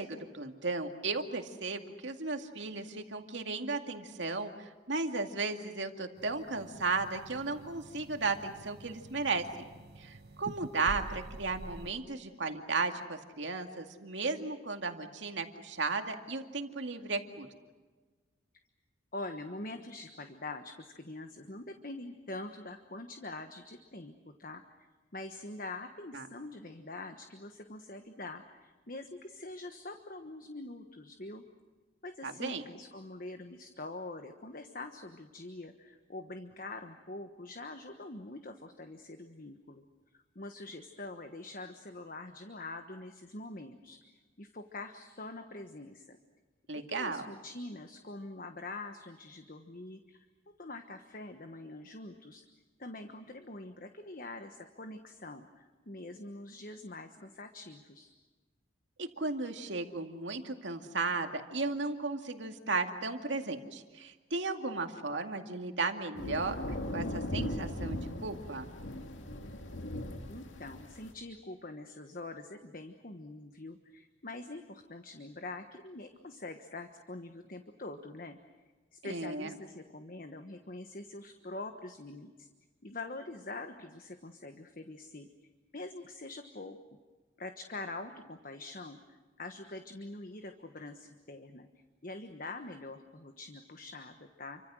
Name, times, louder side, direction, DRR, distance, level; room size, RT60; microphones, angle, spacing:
voice 1, 0.0-9.7 10.0-17.5 26.1-26.3 32.2-32.6 46.7-47.3 59.0-66.6 66.9-68.7 79.0-79.5, right 3 dB, 75° right, 5 dB, 2.2 m, -35 dB
sound 1, 6.2-11.9, right 2 dB, 55° right, 1.0 m, -47 dB
voice 2, 19.1-24.6 25.1-31.4 32.0-39.8 40.1-44.0 44.4-46.2 46.7-50.3 50.6-52.4 52.8-58.1 70.3-78.4 78.9-82.5 82.8-85.3 85.7-86.8 87.4-91.7 92.0-94.6, left 2 dB, 45° left, 6 dB, 1.3 m, -44 dB
sound 2, 66.1-71.1, left 1 dB, 85° left, 2.3 m, -38 dB
29.5 x 25.0 x 6.4 m, 1.3 s
head